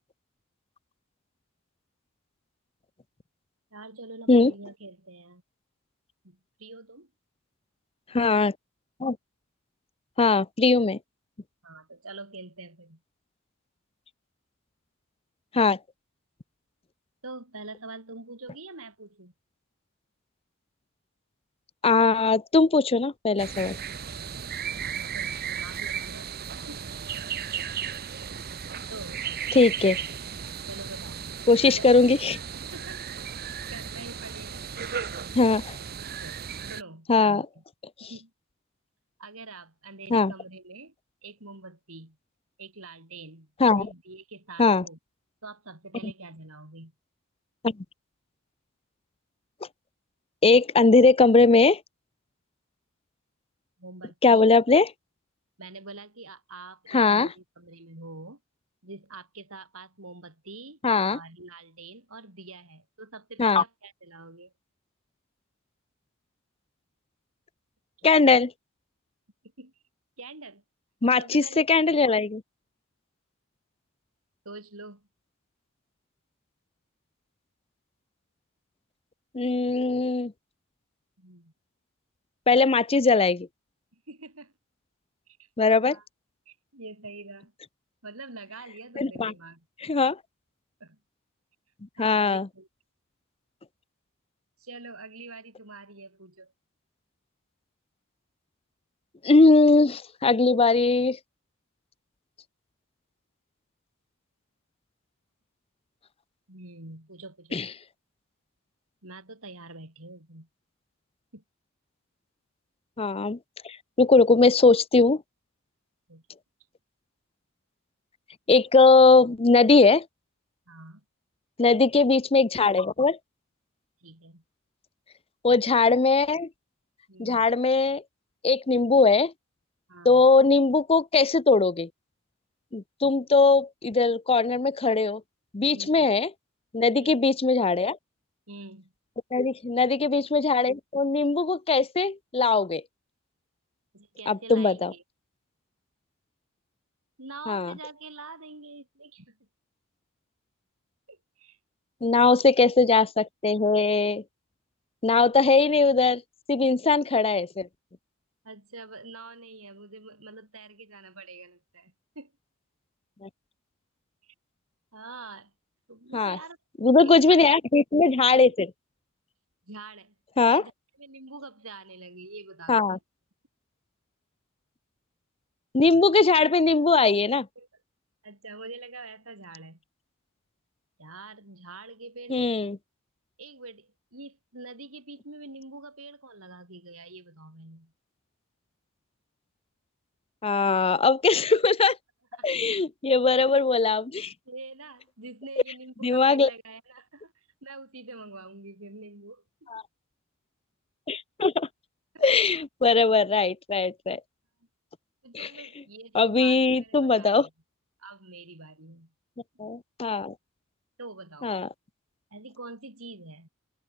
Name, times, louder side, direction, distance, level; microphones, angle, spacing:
voice 1, 3.7-5.4 6.2-7.1 11.6-13.0 17.2-19.3 24.2-26.8 28.9-29.3 30.7-31.2 31.6-31.8 32.7-33.0 33.7-34.6 36.2-37.6 38.1-38.3 39.2-40.9 41.2-42.2 42.6-45.0 45.4-46.9 53.8-54.6 55.6-58.4 58.8-60.8 61.1-64.5 68.0-68.1 69.6-69.7 70.2-70.6 71.2-71.6 74.4-75.1 81.2-81.5 83.9-84.5 85.3-85.5 85.8-86.0 86.5-87.5 88.0-89.7 90.8-91.0 92.0-92.7 94.6-96.5 106.5-107.6 109.0-110.5 111.3-111.4 116.1-116.2 120.7-121.0 124.0-124.4 127.1-127.5 129.9-130.2 135.7-136.1 136.9-137.3 138.5-138.9 143.9-145.0 147.2-149.4 151.1-151.6 158.4-162.3 164.2-164.3 164.9-165.5 165.9-166.6 167.0-167.6 168.4-168.5 169.7-170.1 170.5-170.7 171.0-173.0 177.6-177.7 178.2-179.8 181.0-182.5 183.4-187.9 192.4-192.5 193.6-193.7 194.5-197.3 197.6-199.7 202.1-202.3 205.2-207.5 208.0-209.1 211.0-211.5 212.3-213.5, right 3 dB, 85° right, 7.4 m, -45 dB
voice 2, 8.1-8.5 9.0-9.2 10.2-11.0 15.5-15.8 21.8-23.8 29.5-30.0 31.5-32.4 35.3-35.8 37.1-37.4 40.1-40.3 43.6-43.9 44.6-44.8 50.4-51.8 54.2-54.9 56.9-57.3 60.8-61.2 63.4-63.6 68.0-68.5 71.0-72.4 79.3-80.3 82.5-83.5 85.6-86.0 89.0-89.3 89.8-90.2 92.0-92.5 99.2-101.2 107.5-107.6 113.0-113.4 113.6-115.2 118.5-120.0 121.6-123.2 125.4-126.5 127.2-128.0 128.4-129.3 130.0-131.9 132.7-135.2 135.5-136.3 136.7-138.0 139.3-142.8 144.3-144.9 147.5-147.7 152.0-154.2 155.0-156.2 156.5-157.7 163.2-163.3 166.1-166.4 166.8-168.7 170.4-170.6 172.7-173.0 175.7-177.5 182.3-182.8 190.4-192.0 192.4-194.3 196.0-196.5 199.7-199.8 201.1-201.7 202.2-204.2 205.3-205.5 206.1-207.5 209.6-210.3 211.4-211.7, left 4 dB, 30° left, 0.6 m, -20 dB
sound 1, 23.4-36.8, right 7 dB, 50° right, 1.1 m, -35 dB
head